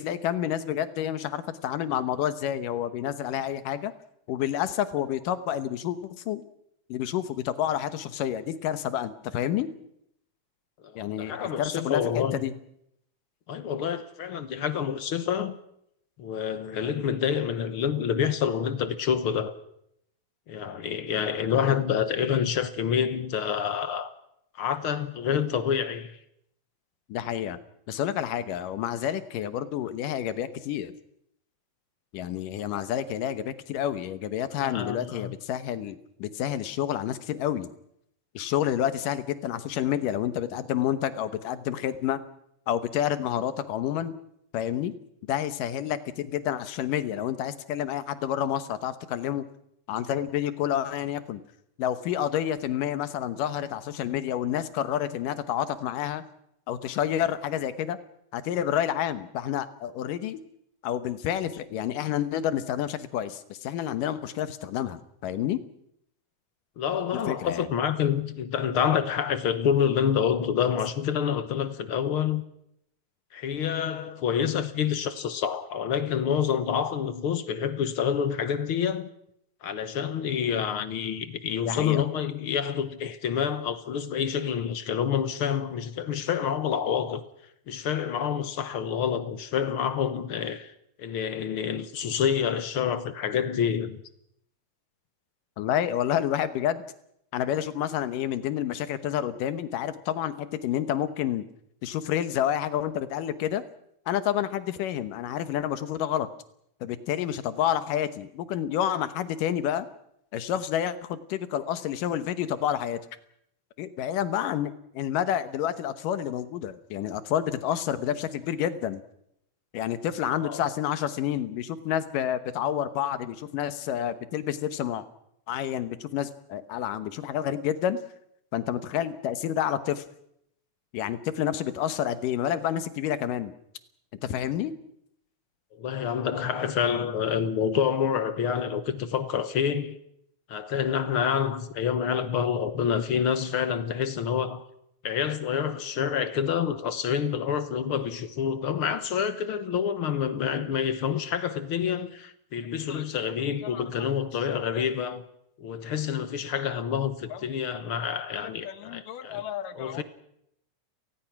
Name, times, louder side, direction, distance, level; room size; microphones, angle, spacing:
voice 1, 0.0-3.9 4.3-6.4 6.9-9.7 11.0-12.5 27.1-27.6 27.9-30.9 32.1-37.7 38.3-42.2 42.7-44.1 44.5-44.9 45.3-49.5 49.9-51.4 51.8-56.2 56.7-58.0 58.3-60.4 60.8-65.6 67.3-67.7 81.7-82.0 95.6-96.8 97.3-101.4 101.8-103.6 104.1-106.3 106.8-109.9 110.3-113.0 113.8-119.0 119.7-125.1 125.5-128.0 128.5-130.0 130.9-133.5 134.2-134.7 152.9-153.0 153.6-154.0 154.7-154.8 157.3-157.4 158.3-160.0, left 10 dB, 90° left, 2.8 m, -29 dB
voice 2, 10.8-12.5 13.5-15.6 16.2-19.5 20.5-24.1 24.6-26.2 34.6-35.3 66.8-72.4 73.3-79.1 79.6-87.2 87.7-90.7 91.0-94.0 120.3-120.6 135.8-140.0 140.5-144.6 145.0-155.2 155.6-159.4 159.7-160.0, left 8 dB, 60° left, 1.4 m, -27 dB
30.0 x 19.0 x 6.0 m
omnidirectional pair, 3.7 m